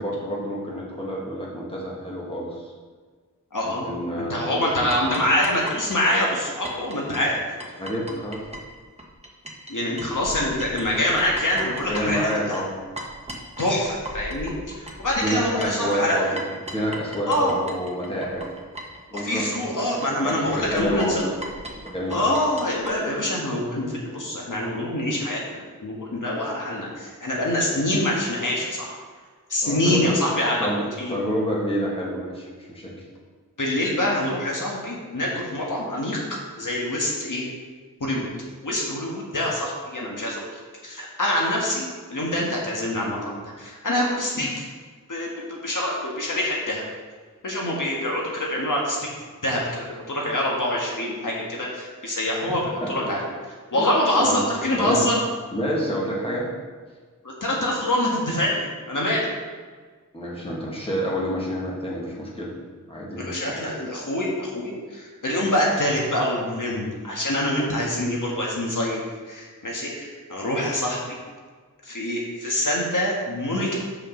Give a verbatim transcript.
برضه برضه ممكن ندخلها بيقول لك منتزه حلو خالص. آه، ممكن أنت أهو ما أنت ما أنت معايا ما تدوس معايا بالصحاب أهو ما أنت عارف. عرفت خلاص. يعني أنت خلاص يعني أنت لما جاي معاك يعني باقول لك جاي معايا الرحلة طبعًا. تحفة فاهمني؟ وبعد كده في هنروح هناك يا صاحبي على أسواق في هناك أسواق آه، برضه ومتاحف وفي سوق آه، ما أنا ما أنا باقول لك قبل ما وجميل انزل جميل جدًا. آه، يبقى يا باشا إحنا هننزل بُص إحنا هنروح نعيش حياتنا ونروّق على حالنا، إحنا بقى لنا سنين ما عشناهاش يا صاحبي، آه، سنين يا تج صاحبي على ما تج موتين. تجربة جديدة حلوة ماشي مش مشاكل. بالليل بقى هنروح يا صاحبي ناكل في مطعم أنيق زي الويست إيه، هوليوود، ويست هوليوود ده يا صاحبي أنا مش عايز أقول لك، أنا عن نفسي اليوم ده أنت هتعزمني على المطعم ده، أنا هاكل ستيك ب ب بشرا بشريحة دهب، ماشي هُم بي بيقعدوا كده بيعملوا على الستيك دهب كده، بيحطوا لك عليها أربعة وعشرين حاجة كده بيسيّحوها وبيحطوا لك عليها، والله ما باهزر أنت فاكرني باهزر؟ ماشي أقول لك حاجة تلات آلاف دولار اللي هتدفع لي، أنا مالي. ماشي ما أنت مش شايل أول يوم عشان اليوم التاني مفيش مشكلة عادي يا باشا جدًا. إحنا أخويا، أخويا. اليوم بقى التالت بقى والمهم، عشان أنا وأنت عايزين إيه برضه عايزين نصيّف، ماشي، هنروح يا صاحبي في إيه، في سانتا مونيكا.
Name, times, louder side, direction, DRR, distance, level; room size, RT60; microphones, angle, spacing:
voice 1, 0.0-2.7 3.6-5.2 7.7-8.4 11.9-12.7 15.2-16.4 16.7-18.5 19.1-19.8 20.2-21.5 21.7-22.3 29.6-30.2 30.6-30.8 31.1-32.9 44.4-44.5 52.5-52.9 53.7-53.9 54.2-54.4 54.7-55.0 55.5-56.5 60.1-62.5 62.9-63.4, equal, 15° left, -5 dB, 1.9 m, -28 dB
voice 2, 3.5-3.8 4.1-7.4 9.7-12.6 13.6-16.4 17.3-17.6 19.1-21.3 22.1-28.9 29.5-30.6 31.0-31.2 33.6-36.2 36.6-37.4 38.0-38.3 38.6-41.8 42.1-44.7 45.1-45.3 45.6-46.8 47.4-49.1 49.4-53.2 53.7-55.2 57.2-59.3 63.2-69.0 69.3-71.2 71.8-73.8, left 1 dB, 65° left, -3 dB, 1.6 m, -25 dB
sound 1, 4.9-9.7 10.0-22.9, right 1 dB, 20° right, 1.3 m, -37 dB
5.7 x 5.0 x 6.5 m, 1.5 s
wide cardioid pair, 75°, 34 cm